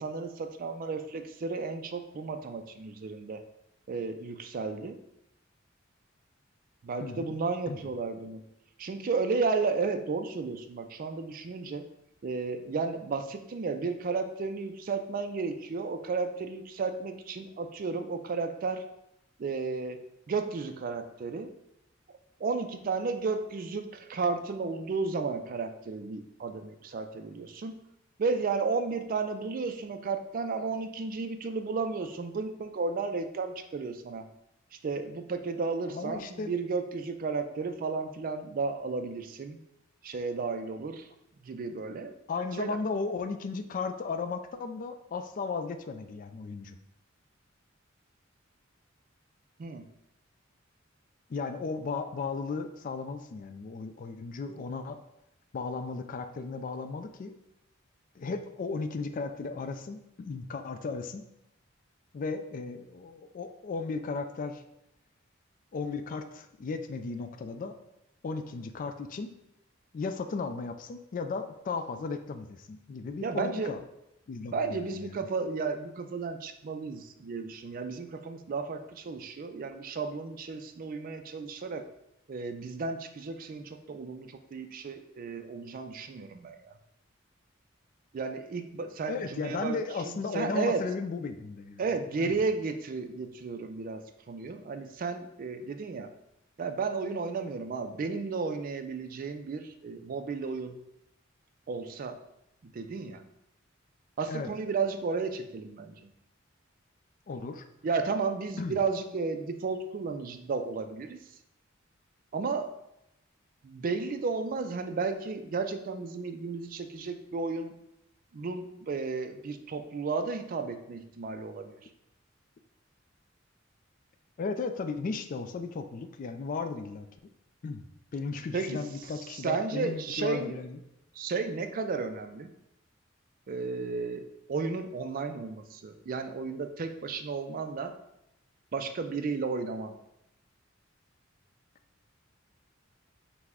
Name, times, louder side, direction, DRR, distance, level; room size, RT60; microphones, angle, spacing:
voice 1, 0.0-3.4 3.9-5.0 6.8-8.4 8.8-11.9 12.2-18.8 19.4-21.5 22.4-27.8 28.2-34.3 34.8-39.6 40.0-41.1 41.4-42.1 42.6-42.8 49.6-49.9 73.2-73.7 74.5-81.9 82.3-86.7 88.1-89.8 90.3-90.8 91.8-96.1 96.6-100.8 101.7-102.2 102.6-103.2 104.2-106.1 107.8-111.2 112.3-112.7 113.6-117.8 118.3-121.8 128.5-128.8 129.4-130.6 131.2-132.5 133.5-137.9 138.7-140.0, right 4 dB, 45° right, 8 dB, 0.4 m, -33 dB
voice 2, 7.0-7.3 7.7-7.8 35.9-36.5 42.3-46.8 51.3-55.0 55.5-57.3 58.2-61.2 62.1-64.6 65.7-67.7 68.2-69.3 69.9-73.8 74.3-75.3 89.1-91.8 92.2-92.3 104.3-104.5 107.3-107.7 108.6-108.8 124.4-127.1 127.6-127.8 128.1-130.8, left 4 dB, 40° left, 8 dB, 0.3 m, -35 dB
5.7 x 2.1 x 3.6 m, 0.83 s
head